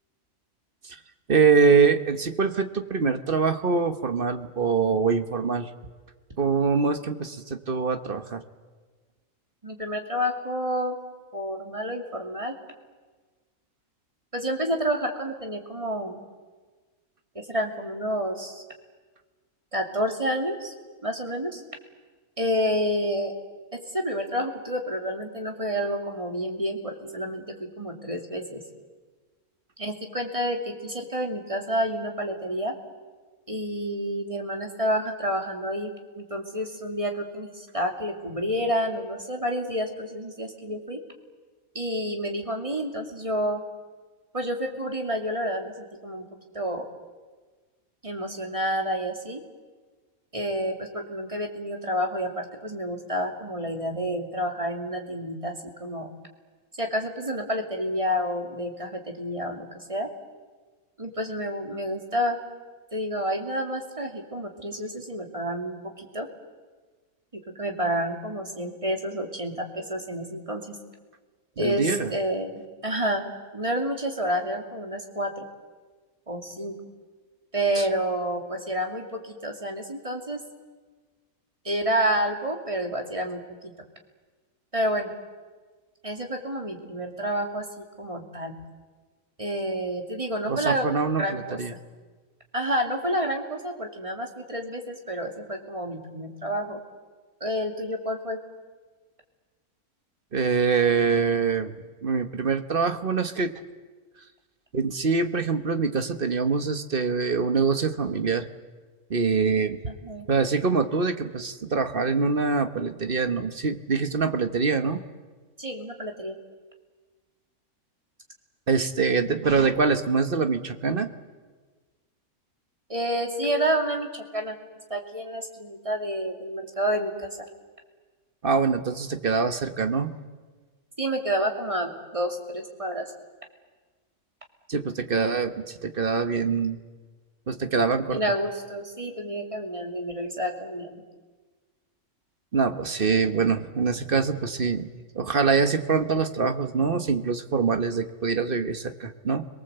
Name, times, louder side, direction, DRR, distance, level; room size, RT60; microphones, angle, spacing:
voice 1, 1.3-5.7 6.4-8.4 71.6-72.1 77.7-77.9 90.5-91.7 100.3-103.5 104.7-108.5 109.1-109.8 110.3-115.0 118.7-121.1 128.4-130.1 134.7-136.8 137.5-138.2 142.5-149.5, right 5 dB, 40° right, 9 dB, 1.3 m, -24 dB
voice 2, 9.6-10.9 11.3-12.5 14.3-16.2 17.3-18.6 19.7-20.7 21.0-21.6 22.4-23.3 23.7-28.6 29.8-32.7 33.5-35.9 36.2-41.0 41.7-43.6 44.3-46.2 46.5-46.9 48.0-49.4 50.3-56.1 56.8-60.1 61.0-62.4 62.9-66.3 67.3-70.8 71.6-73.2 73.5-75.4 76.3-76.7 77.5-80.4 81.6-83.7 84.7-85.1 86.0-88.5 89.4-90.9 91.2-91.6 92.5-96.8 97.4-98.4 109.9-110.3 115.6-116.4 122.9-124.6 124.9-127.5 131.0-133.1 138.1-141.0, equal, 20° right, 3 dB, 2.6 m, -29 dB
30.0 x 22.5 x 8.0 m, 1.4 s
omnidirectional pair, 1.5 m